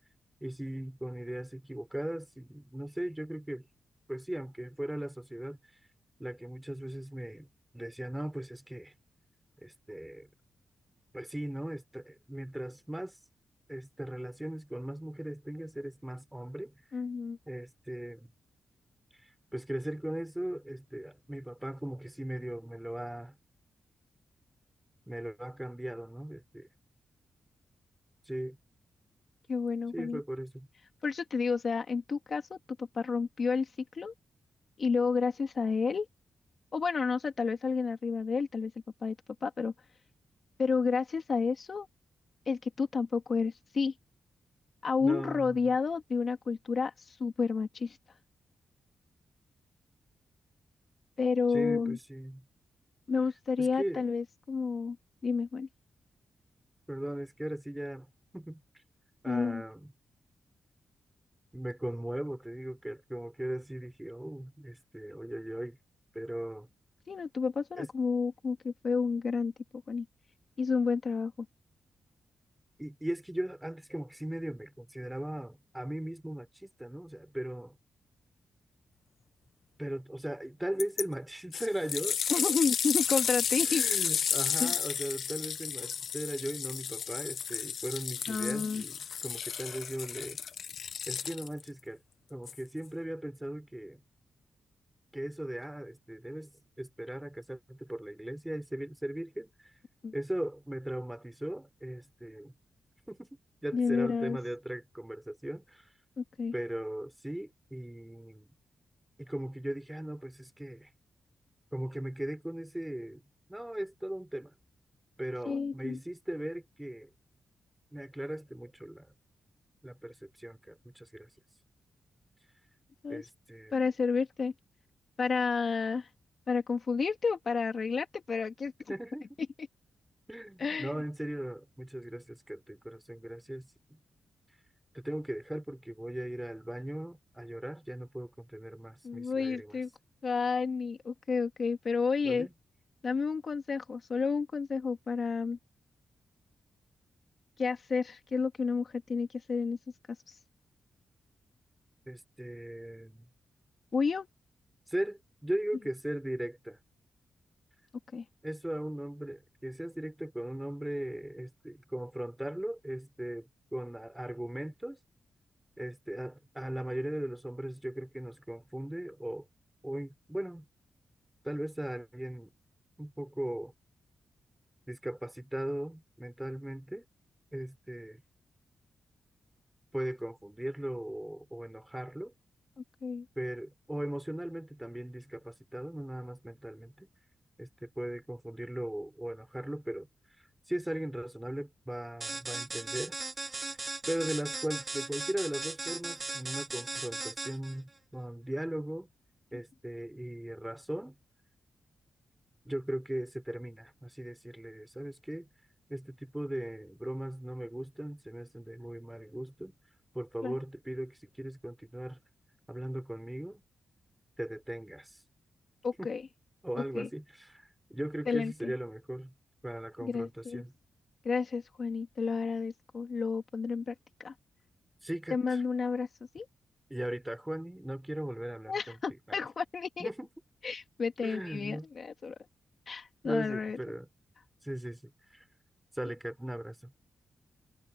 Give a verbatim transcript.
y sí con ideas equivocadas. Y no sé, yo creo que, pues sí, aunque fuera la sociedad la que muchas veces me decía, no, pues es que, este, pues sí, ¿no? Este, mientras más, este, relaciones con más mujeres tengas, eres más hombre. Ujú. Este, pues crecer con eso, este, mi papá como que sí medio me lo ha, me lo ha cambiado, ¿no? Este, sí, Qué bueno, sí, fue Juani. por eso. Por eso te digo, o sea, en tu caso, tu papá rompió el ciclo y luego gracias a él, o bueno, no sé, tal vez alguien arriba de él, tal vez el papá de tu papá, pero, pero gracias a eso es que tú tampoco eres así, aún No, rodeado de una cultura súper machista. sí, Pero pues sí. me Es gustaría tal que, vez como, dime, Juani. perdón, es que ahora sí ya No. ah, me conmuevo, te digo que como que ahora sí dije, oh, este, oye, oye, oye, pero Sí, no, tu papá suena es, como, como que fue un gran tipo, Juani. Hizo un buen trabajo. y, y es que yo antes como que sí medio me consideraba a mí mismo machista, ¿no? O sea, pero, pero, o sea, tal vez el machista era yo. Contra ti. Ajá, o sea, tal vez el machista era yo y no mi papá, este, y fueron mis ideas Ah, y como que tal vez yo le, es que no manches, que como que siempre había pensado que, que eso de, ah, este, debes esperar a casarte por la iglesia y ser, ser virgen, eso me traumatizó, este, ya de será un tema de veras. otra conversación, Ok. pero sí, y, y como que yo dije, ah, no, pues es que, como que me quedé con ese, no, es todo un tema, pero Sí, me sí. hiciste ver que me aclaraste mucho la, la percepción, Kat. Muchas gracias. ¿Sabes? Este, Para servirte. Para, para confundirte o para arreglarte, pero aquí estoy. no, en serio, muchas gracias, Kat, de corazón, gracias. Te tengo que dejar porque voy a ir al baño a llorar, ya no puedo contener más mis Uy, este lágrimas, Juani. Ok, ok. Pero oye, ¿vale? dame un consejo, solo un consejo para mm, qué hacer, qué es lo que una mujer tiene que hacer en esos casos. Este, ¿Huyo? ser, yo digo que ser directa. Ok. Eso a un hombre, que seas directo con un hombre, este, confrontarlo, este, con a- argumentos. Este, a, a la mayoría de los hombres yo creo que nos confunde o, o in- bueno, tal vez a alguien un poco discapacitado mentalmente, este, puede confundirlo o, o enojarlo, Ok. pero, o emocionalmente también discapacitado, no nada más mentalmente, este, puede confundirlo o, o enojarlo, pero si es alguien razonable va, va a entender. Pero de las cual, de cualquiera de las dos formas, en una confrontación con diálogo, este, y razón, yo creo que se termina. Así decirle, ¿sabes qué? Este tipo de bromas no me gustan, se me hacen de muy mal gusto. Por Claro. favor, te pido que si quieres continuar hablando conmigo, te detengas. Ok. O Ok. algo así. Yo creo que eso sería Excelente. lo mejor para la Gracias. confrontación. Gracias, Juani. Te lo agradezco. Lo pondré en práctica. Sí, Te Kat. mando un abrazo, ¿sí? Y ahorita, Juani, no quiero volver a hablar contigo. Ah, Juani, vete de mi vida. Gracias, bro. No, No, al sí, revés. pero sí, sí, sí. Sale, Kat, un abrazo.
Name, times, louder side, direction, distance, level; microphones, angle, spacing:
voice 1, 0.4-3.7 4.1-5.6 6.2-7.5 7.7-8.9 9.6-10.3 11.1-13.2 13.7-16.8 17.5-18.3 19.5-23.4 25.1-26.7 28.3-28.6 29.9-30.7 45.0-45.6 51.5-52.4 53.6-54.0 56.9-58.1 58.3-58.6 59.2-59.9 61.5-65.8 66.1-66.7 67.8-67.9 72.8-77.8 79.8-82.6 83.6-90.4 91.1-92.0 92.3-94.0 95.1-99.5 100.1-102.5 103.1-103.3 103.6-105.9 106.5-108.5 109.2-110.9 111.7-113.2 113.5-114.5 115.2-117.1 117.9-119.1 119.8-121.3 123.1-123.7 128.9-129.3 130.3-134.0 134.9-139.8 142.2-142.5 152.1-153.3 154.9-156.8 158.4-165.0 165.8-169.5 169.8-170.7 171.4-172.5 173.0-173.7 174.9-177.0 177.5-178.2 179.9-182.3 183.4-187.1 187.6-190.1 190.7-193.2 193.7-193.8 194.1-199.1 199.5-201.2 202.6-205.5 205.9-209.7 210.1-212.2 212.7-213.6 214.4-215.1 216.0-216.1 216.6-219.3 219.6-220.7 225.0-225.6 226.9-229.0 229.3-229.4 230.0-230.3 231.2-231.9 233.2-234.1 234.6-235.4 235.9-236.9, right 1 dB, 10° right, 6.2 m, -38 dB
voice 2, 16.9-17.4 29.5-30.2 31.0-33.7 33.9-34.1 34.8-36.1 36.7-38.7 39.0-39.2 39.4-39.7 40.6-41.9 42.5-43.9 44.8-48.0 51.2-52.0 53.1-55.0 55.2-55.7 59.3-59.6 67.1-69.5 69.9-70.1 70.6-71.5 82.3-83.8 84.6-84.7 88.3-88.8 100.0-100.1 103.7-104.4 106.2-106.5 115.5-116.0 123.0-123.2 123.7-124.5 125.2-126.1 126.5-128.7 130.6-130.9 139.0-139.9 140.2-142.5 143.0-145.6 147.6-149.8 153.9-154.3 158.1-158.2 183.0-183.2 210.4-210.5 215.8-216.2 216.8-217.1 218.3-218.7 220.0-220.6 221.2-223.9 224.2-224.3 225.3-226.1 226.3-226.5 228.7-230.1 230.6-232.4 232.9-233.8, left 5 dB, 55° left, 2.4 m, -31 dB
sound 1, 80.8-81.0 81.5-91.7 92.5-92.6, left 7 dB, 75° left, 1.1 m, -32 dB
sound 2, 192.2-197.8, right 3 dB, 30° right, 3.6 m, -38 dB
cardioid pair, 80°, 0 cm